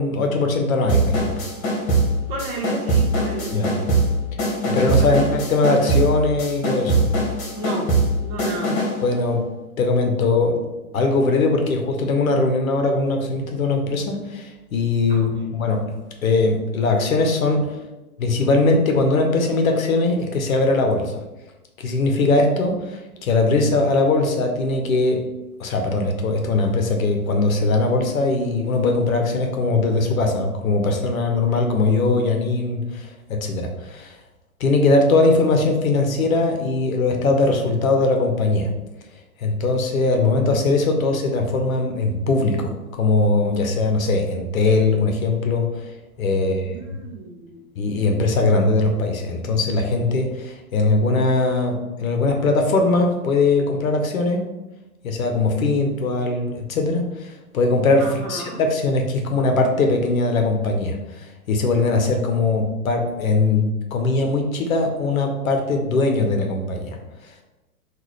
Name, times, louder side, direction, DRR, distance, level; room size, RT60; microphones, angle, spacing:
voice 1, 0.0-1.3 3.5-3.8 4.6-7.1 9.0-9.4 9.8-10.7 10.9-15.8 16.2-17.7 18.2-21.2 21.8-25.2 25.6-34.1 34.6-38.7 39.4-45.9 46.2-47.0 47.8-54.4 55.0-67.0 67.2-67.3, left 3 dB, 65° left, 3 dB, 0.8 m, -20 dB
sound 1, 0.9-9.0, right 2 dB, 45° left, 1.3 m, -22 dB
voice 2, 2.3-3.8 5.0-5.3 7.5-7.9 8.2-8.8 15.1-15.5 46.3-47.6 58.0-58.6, right 3 dB, 40° right, -2 dB, 1.0 m, -33 dB
3.8 x 2.4 x 3.1 m, 1.0 s
figure-of-eight pair, 110°, 45 cm